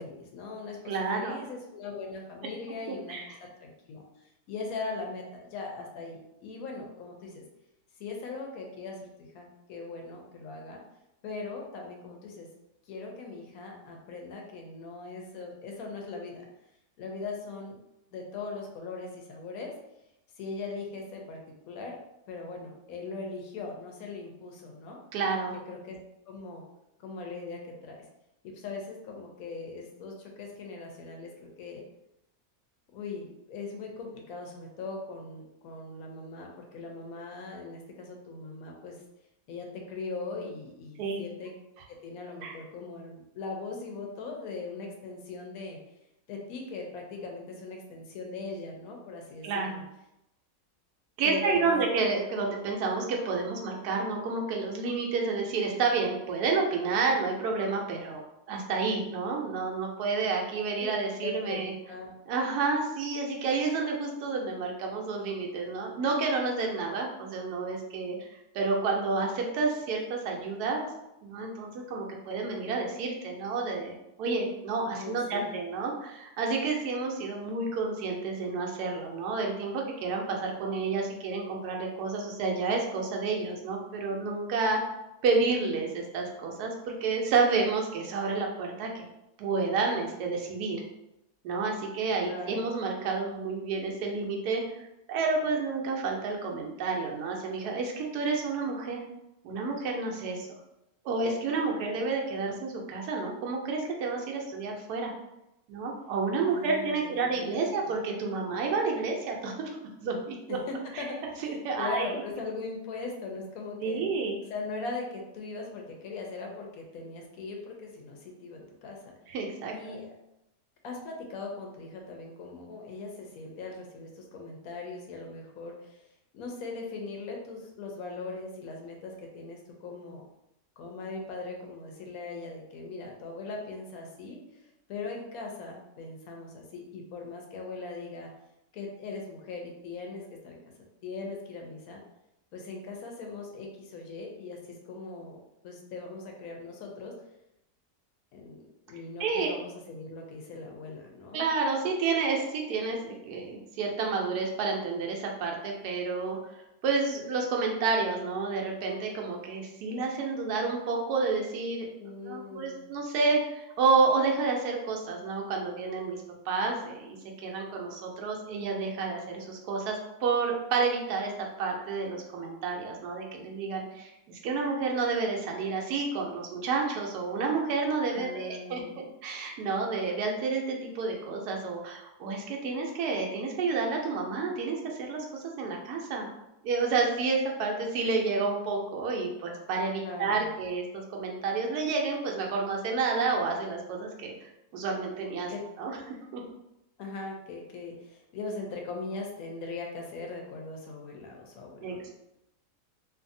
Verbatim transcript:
feliz, ¿no? Un esposo Claro. feliz es una buena familia y una casa tranquila. Y esa era la meta, ya, hasta ahí. Y bueno, como tú dices, si es algo que quiere hacer tu hija, qué bueno que lo haga, pero también, como tú dices, quiero que mi hija aprenda que no es, eh, eso no es la vida. La vida son de todos los colores y sabores, si ella elige este particular, pero bueno, él lo eligió, no se le impuso, ¿no? Que Claro. creo que es como como la idea que traes. Y, pues, a veces como que estos choques generacionales creo que, uy, es muy complicado, sobre todo con con la mamá, porque la mamá, en este caso tu mamá, pues, ella te crió y y Sí. siente que tiene a lo mejor como el la voz y voto de una extensión de de ti, que prácticamente es una extensión de ella, ¿no? Por así decirlo. Claro. Que es ahí Pero donde que donde pensamos que podemos marcar, ¿no? Como que los límites de decir: "Está bien, pueden opinar, no hay problema, pero hasta ahí", ¿no? No no puede aquí venir a decirme ajá. ajá, sí, así que ahí es donde justo donde marcamos los límites, ¿no? No que no nos den nada, o sea, no es que pero cuando aceptas ciertas ayudas, ¿no? Entonces como que pueden venir a decirte, ¿no? De: "Oye, no, así Ay, no se sí. hace", ¿no? Así que sí hemos sido muy conscientes de no hacerlo, ¿no? El tiempo que quieran pasar con ella, si quieren comprarle cosas, o sea, ya es cosa de ellos, ¿no? Pero nunca pedirles estas cosas, porque sabemos que eso abre la puerta a que puedan, este, decidir, ¿no? Así que ahí sí Claro. hemos marcado muy bien ese límite, pero, pues, nunca falta el comentario, ¿no? Hacia mi hija: "Es que tú eres una mujer, una mujer no hace eso", o "Es que una mujer debe de quedarse en su casa, ¿no? ¿Cómo crees que te vas a ir a estudiar fuera?", ¿no? O "Una mujer tiene que ir a la Sí. iglesia porque tu mamá iba a la iglesia todos los domingos", así de: Claro, "Ay". no es algo impuesto, no es como que o Sí. sea, no era de que tú ibas porque querías, era porque tenías que ir, porque si no, sitio en tu casa. Exacto. Y, ¿has platicado con tu hija también cómo ella se siente al recibir estos comentarios y a lo mejor, no sé, definirle tus los valores y las metas que tienes tú como como madre y padre, como decirle a ella de que: "Mira, tu abuela piensa así, pero en casa pensamos así, y por más que abuela diga que eres mujer y tienes que estar en casa, tienes que ir a misa, pues en casa hacemos equis o ye, y así es como, pues, te vamos a criar nosotros" en y no, pues, Sí. vamos a seguir lo que dice la abuela, ¿no? Claro, sí tienes sí tienes, eh, cierta madurez para entender esa parte, pero, pues, los comentarios, ¿no? De repente como que sí la hacen dudar un poco de decir: "Ah, pues, Mm. no sé", o o deja de hacer cosas, ¿no? Cuando vienen mis papás, eh, y se quedan con nosotros, ella deja de hacer sus cosas por para evitar esta parte de los comentarios, ¿no? De que le digan: "Es que una mujer no debe de salir así con los muchachos", o "Una mujer no debe de", Ah. ¿no? De de hacer este tipo de cosas, o o "Es que tienes que tienes que ayudarle a tu mamá, tienes que hacer las cosas en la casa". Y, o sea, sí, esa parte sí le llega un poco y, pues, para evitar Claro. que estos comentarios le lleguen, pues, mejor no hace nada o hace las cosas que usualmente ni hace, Que ¿no? ajá, que que, digamos, entre comillas, tendría que hacer de acuerdo a su abuela o su abuelo, Ex ¿no?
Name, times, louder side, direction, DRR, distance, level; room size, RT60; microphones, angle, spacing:
voice 1, 0.0-4.0 4.5-5.2 5.5-7.4 8.0-10.8 11.2-12.5 12.9-16.5 17.0-17.8 18.1-19.7 20.4-21.4 21.7-22.0 22.3-25.0 25.7-26.0 26.3-26.6 27.0-28.0 28.4-31.8 32.9-39.0 39.5-41.5 42.0-45.8 46.3-49.8 51.2-51.8 60.8-60.9 61.2-62.1 74.9-75.6 92.2-92.6 101.7-101.8 106.5-107.9 110.5-114.0 114.5-119.1 119.7-120.1 120.8-126.1 126.3-130.2 130.8-138.3 138.7-140.6 141.0-142.0 142.5-147.1 148.3-151.4 162.0-162.8 178.2-179.0 190.0-190.5 195.5-195.6 197.0-202.1, left 3 dB, 75° left, 1 dB, 1.0 m, -40 dB
voice 2, 0.9-1.4 3.1-3.3 25.1-25.6 41.0-41.2 42.4-42.6 49.4-49.8 51.2-58.2 58.5-61.7 62.3-68.2 68.5-70.8 71.2-84.8 85.2-89.1 89.4-90.8 91.4-99.0 99.4-100.6 101.0-105.1 105.7-110.6 111.0-111.1 111.4-112.1 113.8-114.4 119.3-120.0 149.2-149.5 151.3-161.9 162.2-170.0 170.2-186.3 186.6-195.5 195.8-196.4 201.8-202.1, right 4 dB, 90° right, 0 dB, 1.1 m, -30 dB
2.7 x 2.6 x 2.6 m, 0.88 s
omnidirectional pair, 1.6 m